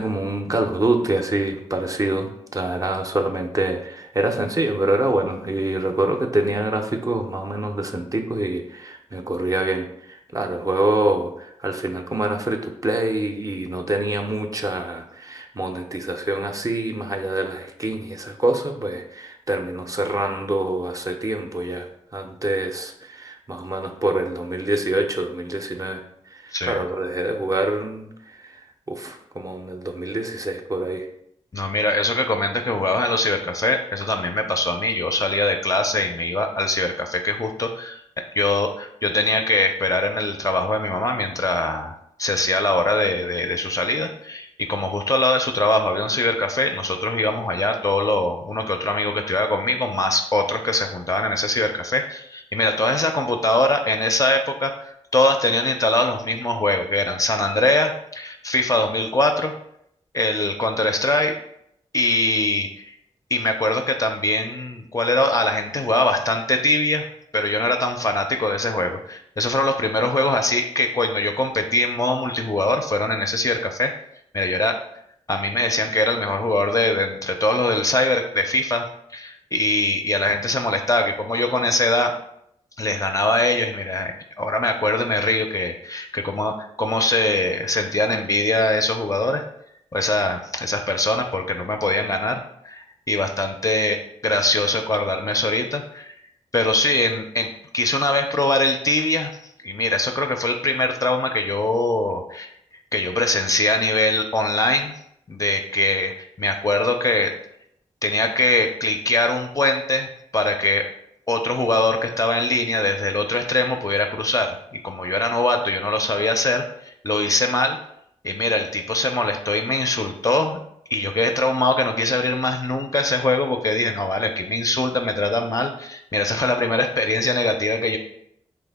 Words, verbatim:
como un Call of Duty así parecido. O sea, era solamente, era sencillo, pero era bueno. Y recuerdo que tenía gráficos más o menos decenticos y me corría bien. Claro, el juego al final como era free to play y no tenía mucha monetización así, más allá de las skins y esas cosas, pues terminó cerrando hace tiempo ya. Antes, más o menos por el dos mil dieciocho, dos mil diecinueve. Sí. Claro, lo dejé de jugar, uf, como en el dos mil dieciséis por ahí. No, mira, eso que comentas que jugabas en los cibercafés, eso también me pasó a mí. Yo salía de clase y me iba al cibercafé que justo eh, yo, yo tenía que esperar en el trabajo de mi mamá mientras se hacía la hora de, de- de su salida. Y como justo al lado de su trabajo había un cibercafé, nosotros íbamos allá, todos los, uno que otro amigo que estudiaba conmigo, más otros que se juntaban en ese cibercafé. Y mira, todas esas computadoras en esa época, todas tenían instalados los mismos juegos, que eran San Andreas, FIFA dos mil cuatro, el Counter-Strike y, y me acuerdo que también, ¿cuál era? A la gente jugaba bastante Tibia, pero yo no era tan fanático de ese juego. Esos fueron los primeros juegos así que cuando yo competí en modo multijugador fueron en ese cibercafé. Mira, yo era, a mí me decían que era el mejor jugador de, de entre todos los del cyber de FIFA y, y a la gente se molestaba que como yo con esa edad les ganaba a ellos y mira, ahora me acuerdo y me río que, que cómo, cómo se sentían envidia esos jugadores o esa- esas personas porque no me podían ganar y bastante gracioso acordarme eso ahorita. Pero sí, en- en- quise una vez probar el tibia y mira, eso creo que fue el primer trauma que yo, que yo presencié a nivel online, de que me acuerdo que tenía que cliquear un puente para que otro jugador que estaba en línea desde el otro extremo pudiera cruzar. Y como yo era novato y yo no lo sabía hacer, lo hice mal. Y mira, el tipo se molestó y me insultó. Y yo quedé traumado que no quise abrir más nunca ese juego porque dije, no vale, aquí me insultan, me tratan mal. Mira, esa fue la primera experiencia negativa que yo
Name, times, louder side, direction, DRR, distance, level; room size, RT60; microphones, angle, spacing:
voice 1, 0.0-21.9 22.1-26.0 26.3-28.1 28.9-31.1, right 1 dB, 30° right, 4 dB, 0.5 m, -25 dB
voice 2, 31.5-38.0 38.3-59.5 60.1-61.4 61.9-63.0 63.3-67.1 67.3-73.9 74.3-74.8 75.3-82.1 82.8-89.4 89.9-96.1 96.5-99.3 99.6-102.5 102.9-104.9 105.3-107.3 108.0-110.9 111.3-114.6 114.8-117.8 118.2-120.6 120.9-128.0, left 2 dB, 30° left, 5 dB, 0.4 m, -22 dB
3.3 x 2.1 x 3.4 m, 0.74 s
cardioid pair, 40°, 12 cm